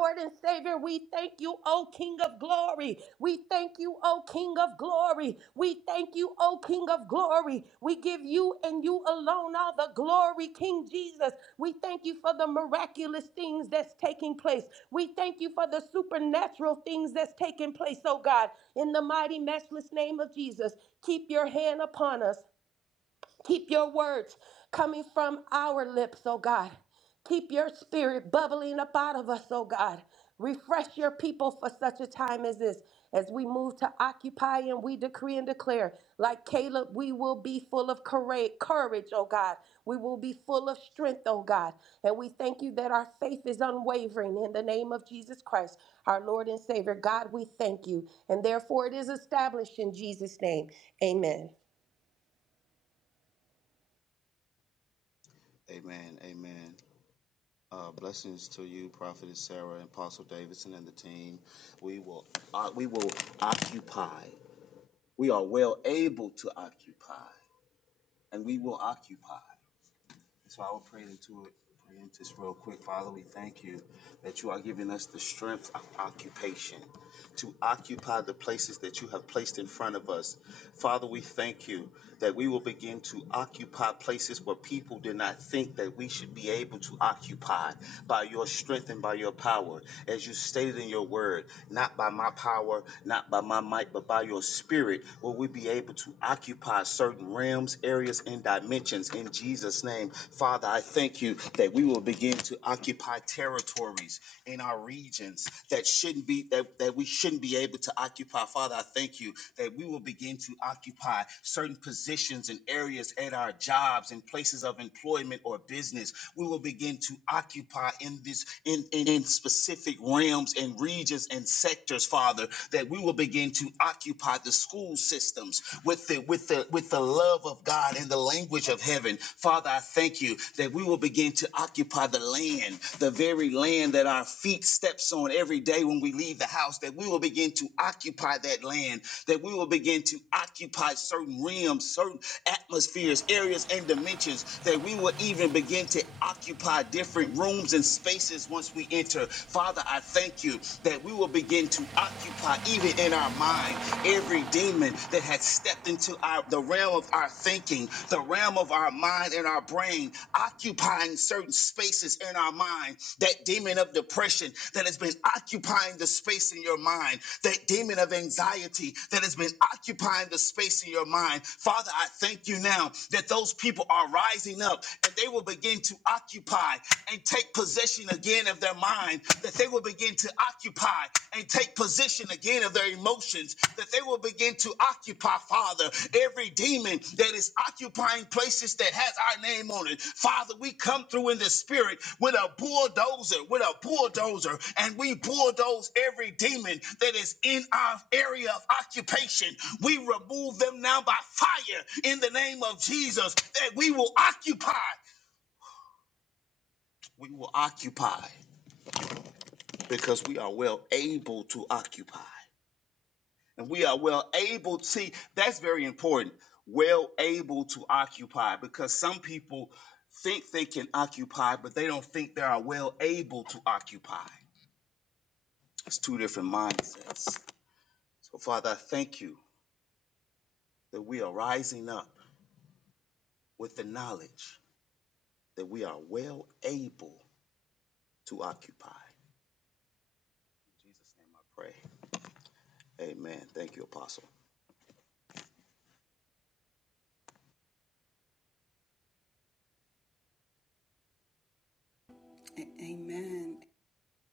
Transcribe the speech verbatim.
Lord and Savior, we thank you, O King of glory. We thank you, O King of glory. We thank you, O King of glory. We give you and you alone all the glory, King Jesus. We thank you for the miraculous things that's taking place. We thank you for the supernatural things that's taking place, oh God. In the mighty, matchless name of Jesus, keep your hand upon us. Keep your words coming from our lips, oh God. Keep your spirit bubbling up out of us, oh God. Refresh your people for such a time as this. As we move to occupy and we decree and declare, like Caleb, we will be full of courage, oh God. We will be full of strength, oh God. And we thank you that our faith is unwavering in the name of Jesus Christ, our Lord and Savior. God, we thank you. And therefore it is established in Jesus' name. Amen. Amen. Amen. Uh, blessings to you, Prophetess Sarah and Apostle Davidson and the team. We will uh, we will occupy. We are well able to occupy, and we will occupy. So I will pray into it. Pray into this real quick. Father, we thank you that you are giving us the strength of occupation to occupy the places that you have placed in front of us. Father, we thank you that we will begin to occupy places where people did not think that we should be able to occupy by your strength and by your power. As you stated in your word, not by my power, not by my might, but by your spirit, will we be able to occupy certain realms, areas, and dimensions in Jesus' name. Father, I thank you that we will begin to occupy territories in our regions that shouldn't be that, that we shouldn't be able to occupy. Father, I thank you that we will begin to occupy certain positions and areas at our jobs and places of employment or business. We will begin to occupy in this in, in, in specific realms and regions and sectors, Father, that we will begin to occupy the school systems with the with the with the love of God and the language of heaven. Father, I thank you that we will begin to occupy the land, the very land that our feet steps on every day when we leave the house, that we will begin to occupy that land, that we will begin to occupy certain realms, certain atmospheres, areas, and dimensions, that we will even begin to occupy different rooms and spaces once we enter. Father, I thank you that we will begin to occupy even in our mind every demon that has stepped into our the realm of our thinking, the realm of our mind and our brain, occupying certain spaces in our mind. That demon of depression that has been occupying the space in your mind, that demon of anxiety that has been occupying the space in your mind. Father, I thank you now that those people are rising up and they will begin to occupy and take possession again of their mind, that they will begin to occupy and take possession again of their emotions, that they will begin to occupy, Father, every demon that is occupying places that has our name on it. Father, we come through in the spirit with a bulldozer, with a bulldozer, and we bulldoze every demon that is in our area of occupation. We remove them now by fire in the name of Jesus, that we will occupy. We will occupy because we are well able to occupy. And we are well able to see, that's very important, well able to occupy, because some people think they can occupy, but they don't think they are well able to occupy. It's two different mindsets. So, Father, I thank you that we are rising up with the knowledge that we are well able to occupy. In Jesus' name I pray. Amen. Thank you, Apostle. Amen.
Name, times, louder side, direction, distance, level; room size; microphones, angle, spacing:
voice 1, 0.0-20.7 21.0-22.4 23.4-26.8 27.3-30.0 30.4-32.8 33.1-35.9 36.2-39.6 39.9-41.7 42.0-45.7 46.1-51.5, right 10 dB, 70° right, 0.4 m, -31 dB
voice 2, 55.7-56.7 57.7-62.2 62.5-64.4 64.7-64.8 65.2-66.7 67.0-67.3 68.3-69.0 69.2-69.4 70.6-71.5 71.9-205.0 205.6-205.8 207.2-208.4 208.9-209.3 209.8-212.4 213.6-216.3 216.7-224.4 225.9-227.4 228.4-229.4 230.9-232.0 233.6-234.6 235.6-237.1 238.3-238.5 238.8-239.0 241.6-241.7 243.0-244.2 245.3-245.4, left 10 dB, 70° left, 0.4 m, -31 dB
sound 1, 143.0-160.7, right 5 dB, 35° right, 0.7 m, -44 dB
voice 3, 252.1-253.6, left 1 dB, 10° left, 0.7 m, -43 dB
11.0 x 6.9 x 5.2 m
cardioid pair, 150°, 0 cm